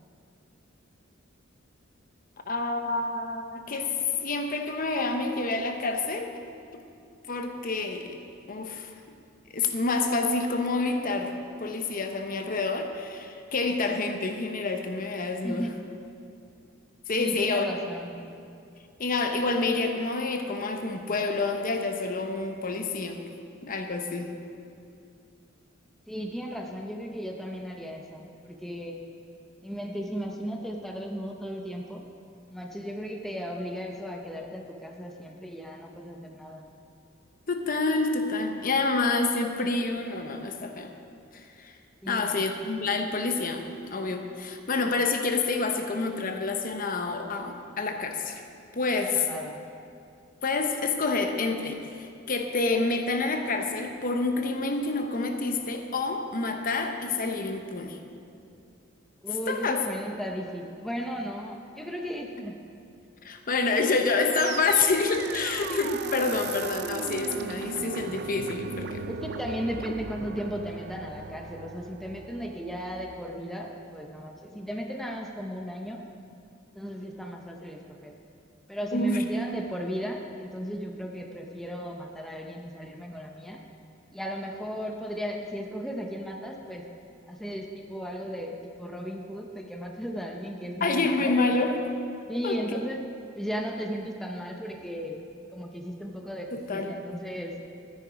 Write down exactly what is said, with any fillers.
Ah, que siempre que me vea me lleve a la cárcel porque uf, es más fácil como evitar policías a mi alrededor que evitar gente en general que me vea desnuda. Sí, Sí, sí, tienes obvio. razón. Igual, igual me iría como a vivir como a algún pueblo donde haya solo un policía, algo así. Sí, tienes razón. Yo creo que yo también haría eso. Porque, mi mente, imagínate estar desnudo todo el tiempo. Manches, yo creo que te obliga eso a quedarte en tu casa siempre y ya no puedes hacer nada. Total, total. Y además el frío, no, no, no está feo. Ah, Sí. sí, la del policía, obvio. Bueno, pero si quieres te digo así como otra relacionado a, a la cárcel. Pues Va, va. puedes escoger entre que te metan a la cárcel por un crimen que no cometiste o matar y salir impune. Está Uy, ese también fácil. está difícil. Bueno, no. Yo creo que. Bueno, eso yo, está fácil. Perdón, perdón, no, sí, es una decisión difícil porque Es que también depende cuánto tiempo te metan a la cárcel. O sea, si te meten de que ya de por vida, pues no manches. Si te meten nada más como un año, entonces sí está más fácil escoger. Pero si me uy, metieran de por vida, entonces yo creo que prefiero matar a alguien y salirme con la mía. Y a lo mejor podría, si escoges a quién matas, pues haces tipo algo de tipo Robin Hood, de que matas a alguien que es muy alguien muy malo. malo. Sí, Ok, entonces pues ya no te sientes tan mal porque como que hiciste un poco de total. justicia. Entonces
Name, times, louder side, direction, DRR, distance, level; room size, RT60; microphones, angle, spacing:
voice 1, 2.5-3.9 4.2-6.3 6.7-6.8 7.3-8.2 8.5-8.9 9.5-15.7 17.1-17.7 19.0-23.2 23.6-24.3 37.5-40.9 41.3-41.7 42.1-48.4 48.7-49.3 50.4-58.0 59.5-59.8 63.2-69.1 78.9-79.2 90.8-91.7 92.4-92.6 96.5-97.0, left 3 dB, 45° left, 5 dB, 0.8 m, -28 dB
voice 2, 15.4-15.8 17.1-18.2 26.1-29.0 29.6-32.0 32.5-36.7 42.0-42.4 49.1-49.7 59.2-62.5 69.1-76.0 76.7-78.1 78.7-83.6 84.1-86.9 87.3-91.4 92.3-93.0 93.4-97.5, equal, ahead, 1 dB, 0.7 m, -35 dB
sound 1, 64.3-73.4, right 6 dB, 55° right, 0.4 m, -38 dB
12.5 x 9.9 x 4.9 m, 2.5 s
head